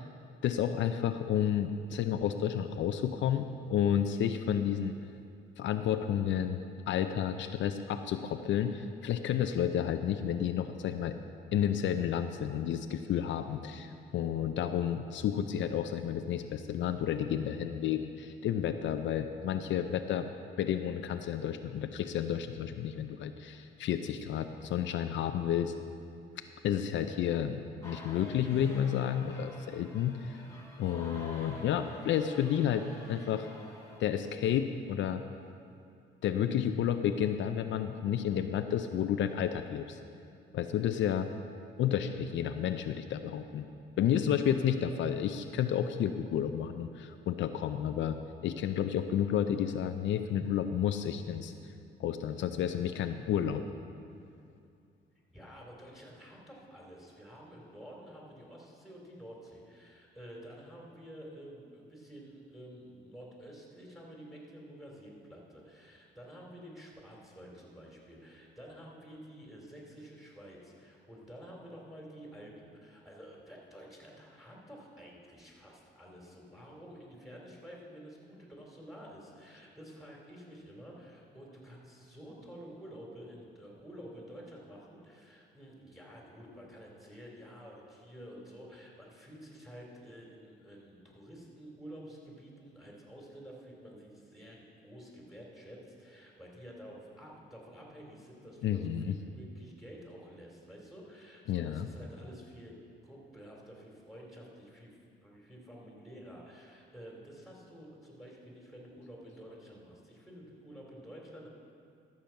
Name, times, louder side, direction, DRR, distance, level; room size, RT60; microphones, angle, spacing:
voice 1, 0.4-4.9 5.6-6.6 6.9-11.2 11.5-20.3 20.6-25.7 26.6-30.4 30.8-33.5 34.0-35.2 36.2-40.0 40.5-41.3 41.8-43.7 44.0-48.2 48.4-51.5 52.0-53.6 98.6-99.1 101.5-101.9, left 9 dB, 70° left, 7 dB, 0.5 m, -31 dB
sound 1, 27.8-34.0, left 1 dB, 15° left, 2.0 m, -49 dB
voice 2, 55.3-102.8 103.0-111.5, equal, ahead, -2 dB, 3.1 m, -50 dB
13.0 x 6.9 x 5.8 m, 2.4 s
cardioid pair, 90°, 20 cm